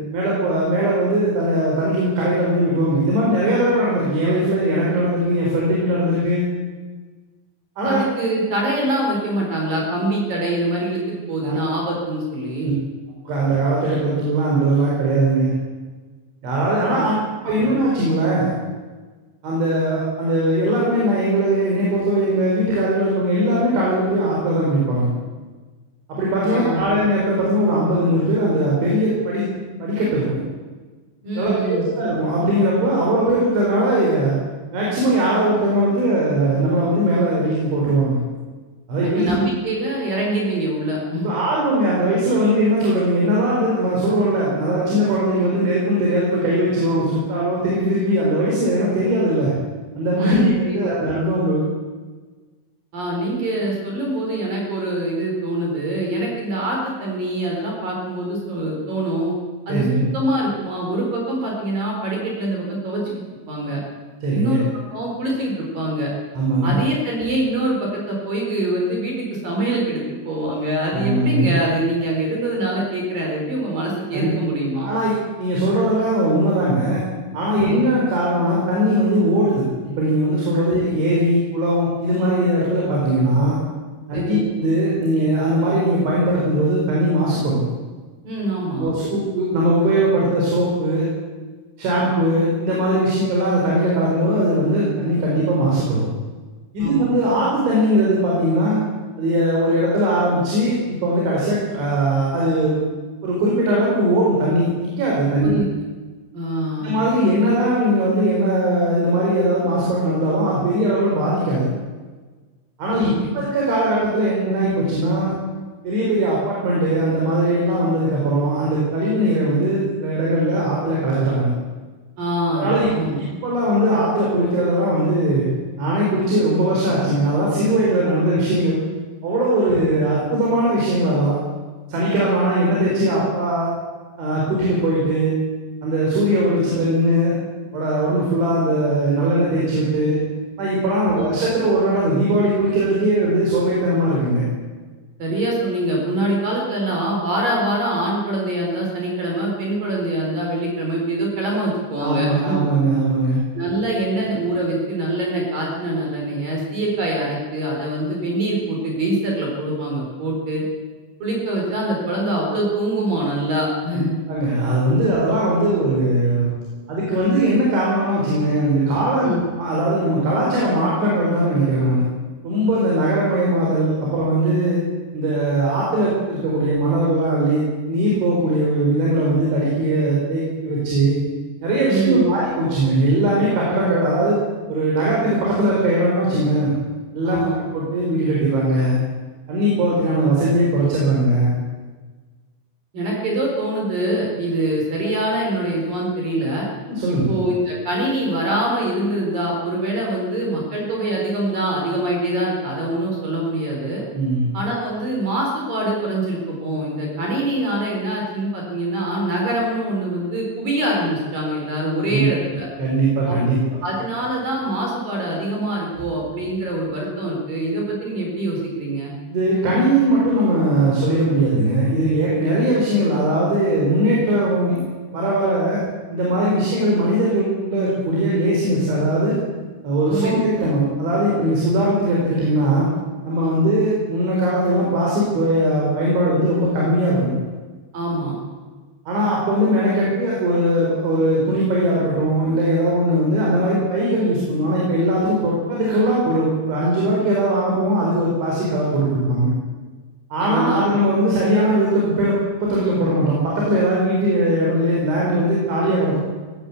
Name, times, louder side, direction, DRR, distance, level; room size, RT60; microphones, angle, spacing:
voice 1, 0.1-6.5 7.8-8.1 11.4-11.6 12.6-12.7 13.3-15.5 16.4-17.1 17.5-18.5 19.4-25.1 26.1-29.5 29.8-30.4 31.4-34.4 34.7-38.2 38.9-39.4 41.2-49.5 50.0-51.6 59.7-60.1 64.2-64.6 66.4-66.8 70.9-71.5 74.1-74.3 74.8-77.0 77.3-83.6 84.1-87.6 88.8-91.1 91.8-96.1 96.7-98.8 99.2-102.8 103.2-105.5 106.8-111.7 112.8-115.3 115.8-121.5 122.5-122.9 123.2-125.5 125.8-128.8 129.2-131.4 131.9-133.7 134.2-135.3 135.8-137.4 137.7-140.2 140.6-144.4 152.0-153.4 163.9-166.5 166.9-169.3 169.6-172.0 172.4-174.8 175.1-181.2 181.6-184.4 184.7-186.7 187.2-187.4 187.7-189.0 189.5-191.5 196.9-197.3 204.1-204.5 212.1-212.3 212.8-213.6 219.3-224.8 225.1-225.8 226.1-229.4 229.8-232.9 233.3-237.3 239.1-249.5 250.3-256.2, right 1 dB, 90° right, -4 dB, 6.9 m, -19 dB
voice 2, 7.8-12.8 16.9-17.1 17.5-17.6 26.4-26.9 31.2-31.9 39.0-41.3 50.2-50.9 52.9-59.4 59.7-59.9 60.1-63.1 63.5-63.8 64.3-64.7 64.9-66.1 66.6-74.9 77.6-77.8 84.1-84.5 88.2-88.9 93.2-93.3 96.8-97.1 105.4-105.7 106.3-106.9 112.9-113.3 122.2-123.2 141.1-141.3 145.2-152.6 153.6-160.6 161.2-164.0 169.2-169.4 181.8-182.3 187.3-187.6 192.9-196.7 197.1-204.0 204.5-212.7 213.3-213.4 213.8-219.1 226.5-226.7 230.1-230.4 233.4-233.6 237.9-238.4 250.4-250.9, right 1 dB, 50° right, -1 dB, 5.9 m, -24 dB
18.5 x 17.5 x 8.5 m, 1.4 s
omnidirectional pair, 5.2 m